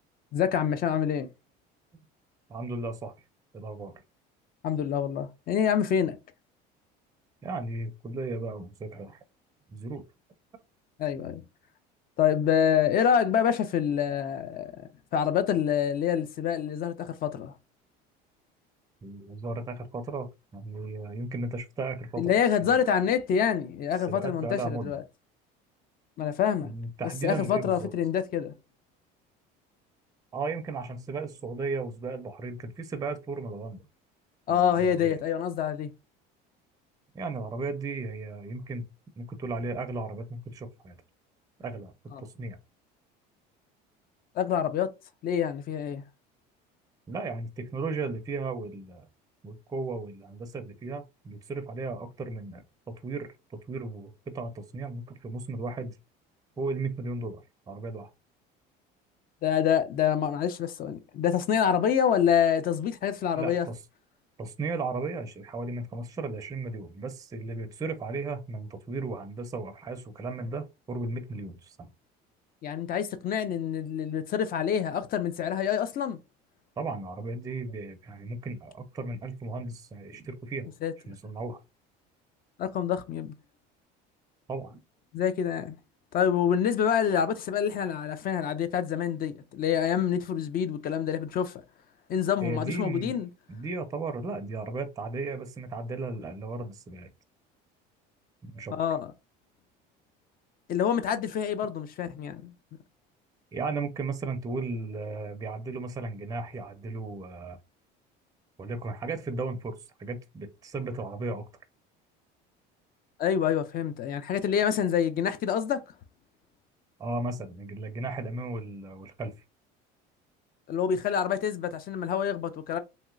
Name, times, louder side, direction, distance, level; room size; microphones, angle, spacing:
voice 1, 0.3-1.3 4.6-6.2 11.0-11.4 12.2-17.5 22.2-25.0 26.2-26.7 27.0-28.5 34.5-35.9 42.1-42.2 44.4-44.9 45.2-46.0 59.4-63.7 72.6-76.2 80.8-80.9 82.6-83.4 85.1-85.8 86.1-91.6 92.1-93.3 98.8-99.1 100.7-102.5 113.2-115.8 120.7-122.8, left 8 dB, 45° left, 0.4 m, -27 dB
voice 2, 2.5-3.1 3.5-4.0 7.4-9.2 9.7-10.0 19.0-22.8 24.1-25.0 26.6-27.9 30.3-33.8 34.5-35.2 37.1-38.9 39.2-41.0 41.6-42.6 47.1-49.1 49.4-56.0 56.6-58.1 63.4-63.8 64.4-71.9 76.8-80.7 81.1-81.6 84.5-84.8 92.4-93.2 93.5-97.1 98.4-98.7 103.5-107.6 108.6-111.5 117.0-119.3, right 3 dB, 15° right, 0.4 m, -35 dB
3.1 x 2.8 x 2.4 m
cardioid pair, 115°, 21 cm